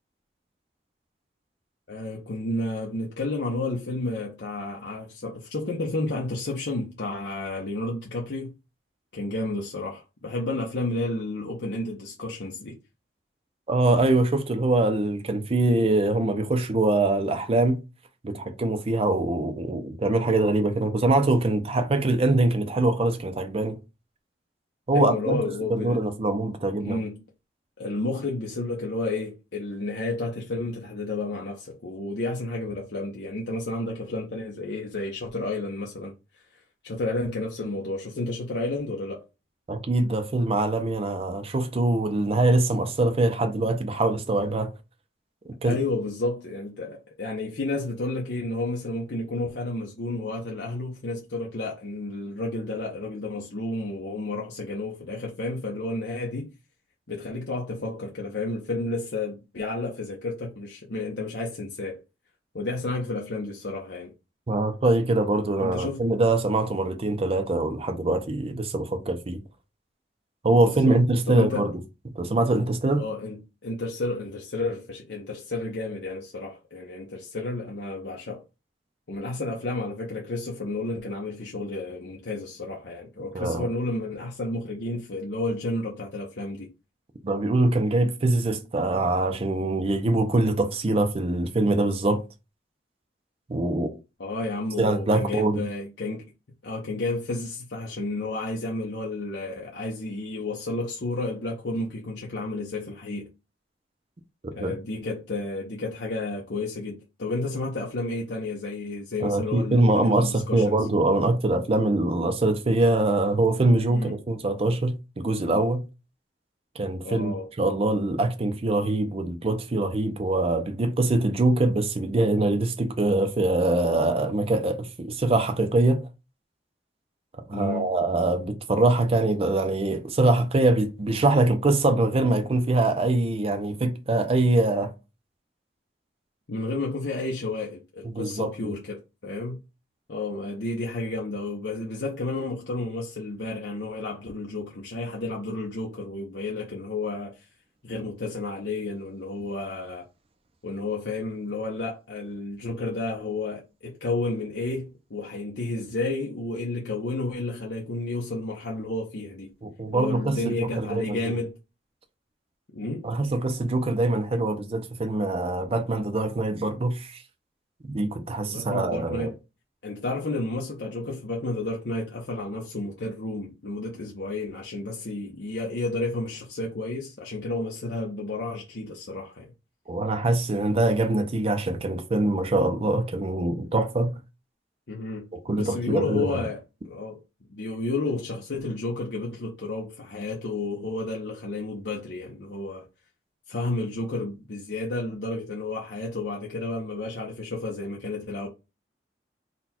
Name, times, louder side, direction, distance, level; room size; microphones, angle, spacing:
voice 1, 1.9-8.5 9.1-12.8 24.9-26.0 26.8-27.2 27.8-36.1 36.8-39.2 45.6-56.5 57.1-62.0 62.5-64.1 65.6-66.0 70.5-71.7 73.0-78.4 79.1-86.7 94.2-96.3 96.6-103.3 104.5-110.8 113.9-114.2 117.0-117.5 127.5-127.9 136.5-139.6 140.1-147.5 147.8-150.1 150.6-159.5 159.9-161.6 162.7-163.1 168.5-169.4 169.8-179.4 184.9-186.6 186.9-187.2 187.5-192.9 193.5-198.5, left 2 dB, 70° left, 0.8 m, -31 dB
voice 2, 13.7-17.8 18.2-23.8 24.9-25.4 25.7-27.0 39.7-44.7 45.5-45.8 64.5-69.4 70.4-71.7 72.2-73.0 83.3-83.7 87.2-92.2 93.5-94.0 94.8-95.6 104.4-104.7 109.2-115.8 116.8-126.1 127.5-134.9 138.1-138.7 159.6-161.4 163.0-167.2 167.8-169.3 179.9-184.2 185.5-186.4, right 2 dB, 35° right, 0.5 m, -23 dB
4.0 x 2.3 x 4.2 m
head